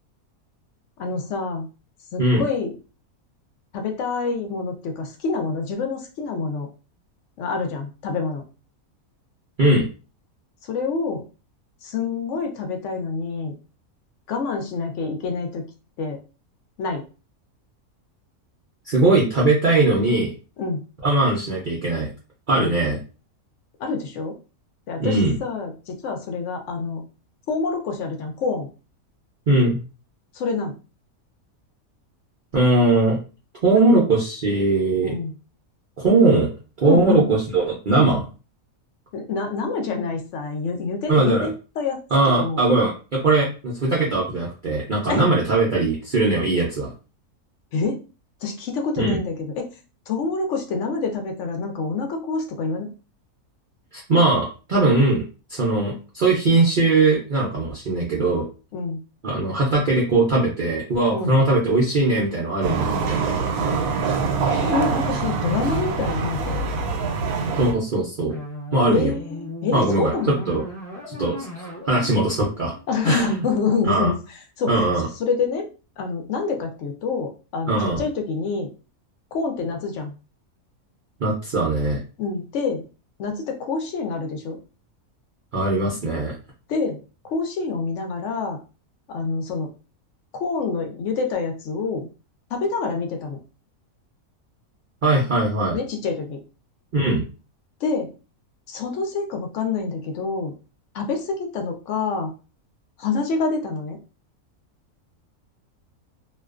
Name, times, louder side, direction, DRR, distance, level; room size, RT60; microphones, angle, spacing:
voice 1, 1.0-1.7 2.1-2.7 3.7-6.7 7.4-8.4 10.6-11.2 11.8-13.5 14.3-15.6 16.0-16.2 16.8-17.0 20.6-20.8 22.5-22.7 23.8-24.4 24.9-27.0 27.5-28.7 30.3-30.8 33.7-33.8 35.0-35.3 36.8-37.3 39.1-42.0 42.3-42.6 45.1-45.2 47.7-48.0 48.4-49.7 50.1-52.9 58.7-59.0 61.1-61.4 64.4-66.6 68.9-70.5 72.9-74.2 74.6-74.7 75.2-75.7 76.0-78.7 79.3-80.1 82.2-82.8 83.2-84.6 86.7-87.0 87.3-88.6 89.1-89.7 90.3-92.1 92.5-93.4 95.7-96.4 97.8-98.1 98.7-100.5 100.9-102.3 103.0-104.0, left 4 dB, 65° left, 3 dB, 0.8 m, -26 dB
voice 2, 18.9-20.3 21.0-22.1 22.5-23.0 25.0-25.4 29.5-29.8 32.5-33.2 33.6-35.1 36.0-36.5 36.8-38.2 41.1-41.5 42.1-46.9 49.0-49.2 53.9-55.2 55.5-58.5 59.2-63.3 67.6-68.4 68.7-69.1 69.7-70.6 71.1-71.4 71.8-72.7 73.0-73.5 73.9-74.1 74.7-75.1 77.7-78.0 81.2-82.0 85.5-86.3 95.0-95.8 96.9-97.2, right 2 dB, 70° right, -4 dB, 0.4 m, -20 dB
sound 1, 62.6-67.7, right 4 dB, 85° right, 1.1 m, -24 dB
sound 2, 68.3-73.4, left 1 dB, 30° left, 0.8 m, -37 dB
2.4 x 2.2 x 2.3 m, 0.33 s
omnidirectional pair, 1.6 m